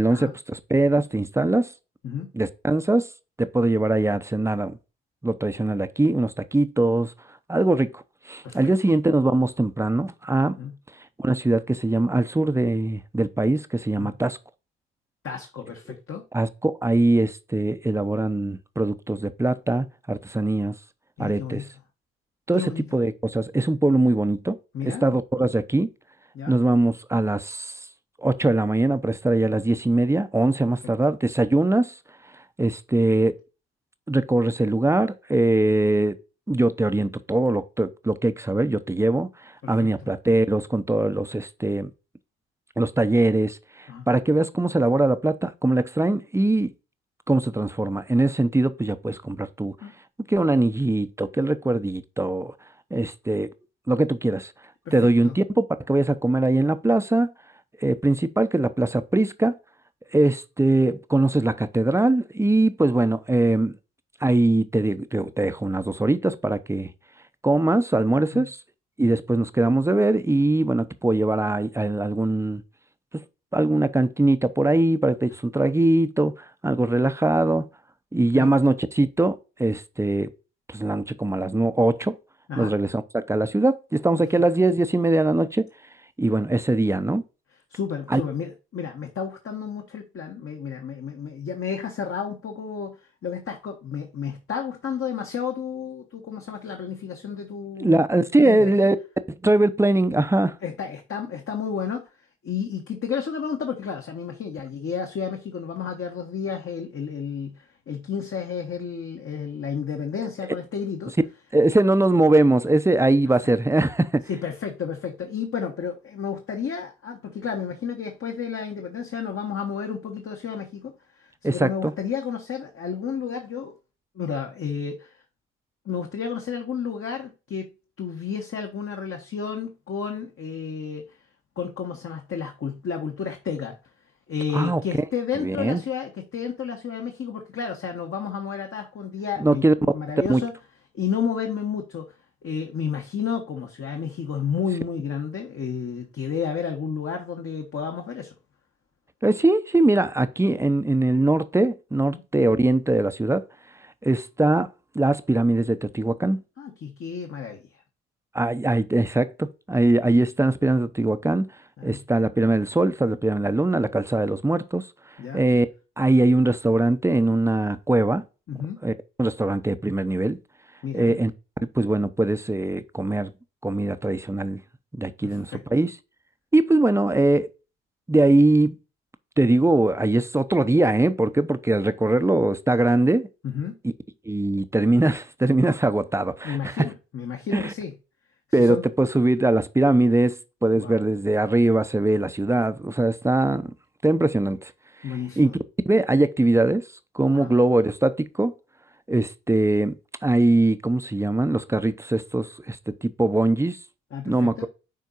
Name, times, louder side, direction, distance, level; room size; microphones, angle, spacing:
voice 1, 0.0-1.7 2.3-3.1 3.4-4.8 5.2-7.1 7.5-10.6 11.2-14.4 16.3-20.7 21.2-21.6 22.5-24.6 24.8-25.9 26.5-27.7 28.2-31.9 32.6-33.3 34.1-36.2 36.5-39.3 39.7-41.9 42.8-46.7 47.3-49.7 50.3-52.5 52.9-53.5 53.9-54.5 54.9-57.3 57.8-59.5 60.1-63.8 64.2-66.9 67.4-68.6 69.0-72.6 73.1-73.2 73.5-77.6 78.1-80.3 80.7-82.1 82.6-85.7 86.2-87.2 88.1-88.2 97.8-99.0 99.4-100.5 111.5-114.2 121.4-121.9 134.5-134.8 135.4-135.8 139.4-139.7 140.3-140.4 149.2-153.4 154.0-154.7 154.9-156.4 158.3-161.5 161.8-164.9 165.3-165.7 166.0-168.2 168.8-168.9 169.2-170.4 170.9-171.3 171.7-173.3 173.6-174.6 175.0-176.0 176.5-177.5 178.1-178.8 179.4-183.3 184.3-186.9 187.5-187.7 188.5-193.7 194.0-194.7 195.0-195.5 195.9-196.9 197.1-198.5 199.1-199.9 200.2-203.8 204.2-204.7, right 2 dB, 10° right, 0.7 m, -21 dB
voice 2, 15.2-16.2 21.2-21.7 22.6-22.9 24.7-25.2 26.3-26.6 39.6-39.9 43.9-44.0 49.8-49.9 54.8-55.4 68.3-68.5 78.3-78.5 82.5-82.7 84.2-84.3 87.7-93.0 93.2-98.0 98.4-98.9 100.6-102.1 102.4-111.1 114.3-123.7 124.1-125.2 125.8-127.7 128.0-131.0 131.6-133.7 134.3-140.5 140.9-142.0 142.4-148.3 152.1-152.2 156.6-157.8 161.8-162.0 165.2-165.4 168.5-168.8 170.8-171.2 175.2-175.9 183.4-183.8 186.4-187.9 188.6-188.8 190.7-191.0 195.0-195.5 197.3-197.5 204.1-204.7, left 7 dB, 45° left, 1.3 m, -31 dB
10.5 x 4.5 x 2.6 m
hypercardioid pair, 45°, 32 cm